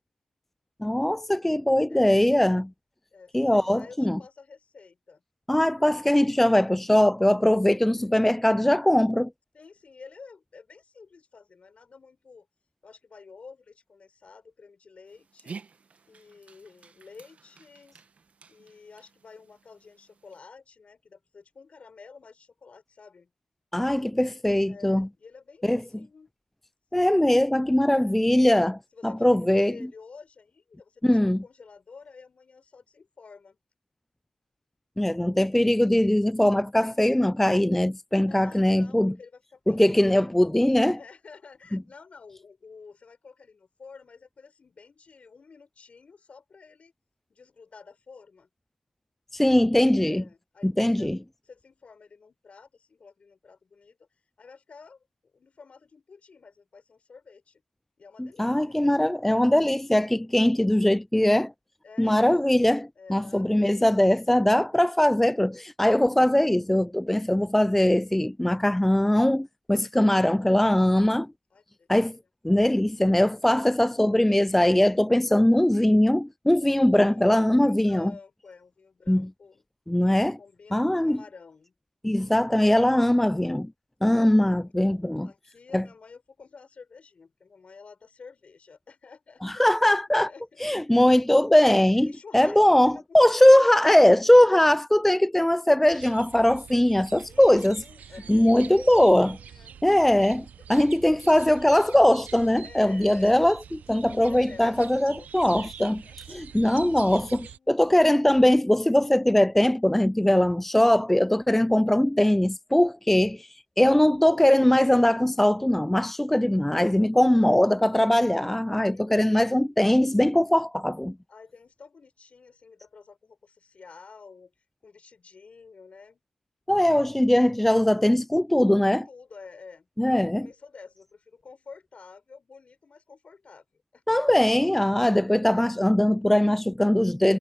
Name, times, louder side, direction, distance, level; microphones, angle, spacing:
voice 1, 0.8-2.7 3.3-4.2 5.5-9.3 23.7-25.1 25.6-25.8 26.9-29.7 31.0-31.4 35.0-39.1 39.7-41.0 41.7-41.8 49.3-50.2 50.6-51.2 58.2-61.5 62.0-71.3 71.9-72.2 72.4-78.1 79.1-79.3 79.9-80.4 80.7-81.2 82.0-83.7 84.0-85.3 85.7-85.8 89.4-90.3 90.6-97.8 98.3-99.4 99.8-100.4 100.7-106.0 106.3-113.5 113.8-121.1 126.7-129.0 130.0-130.5 134.1-137.4, left 1 dB, 5° left, 0.3 m, -21 dB
voice 2, 1.9-2.3 3.1-5.2 6.3-6.6 7.6-8.2 9.5-12.5 12.8-15.6 16.1-18.0 18.5-23.3 24.7-26.3 27.9-28.2 28.9-33.6 38.2-39.9 40.1-40.3 41.0-46.9 47.3-48.5 49.9-51.1 51.4-54.1 54.4-55.1 55.3-57.6 58.0-58.8 60.5-60.7 61.8-62.6 63.0-63.8 71.5-71.9 76.9-79.6 80.4-81.7 84.1-84.7 85.2-89.7 89.9-91.2 92.0-94.0 94.5-94.7 97.3-101.1 102.6-103.4 104.0-107.0 107.3-107.9 110.3-110.6 114.2-114.3 116.5-117.6 118.9-119.5 121.3-124.5 124.8-126.2 128.8-129.9 130.2-134.6, left 5 dB, 50° left, 6.3 m, -50 dB
Dog, 15.1-20.4, right 5 dB, 50° right, 1.2 m, -49 dB
sound 1, 95.9-107.6, right 8 dB, 65° right, 0.6 m, -45 dB
supercardioid pair, 50°, 3 cm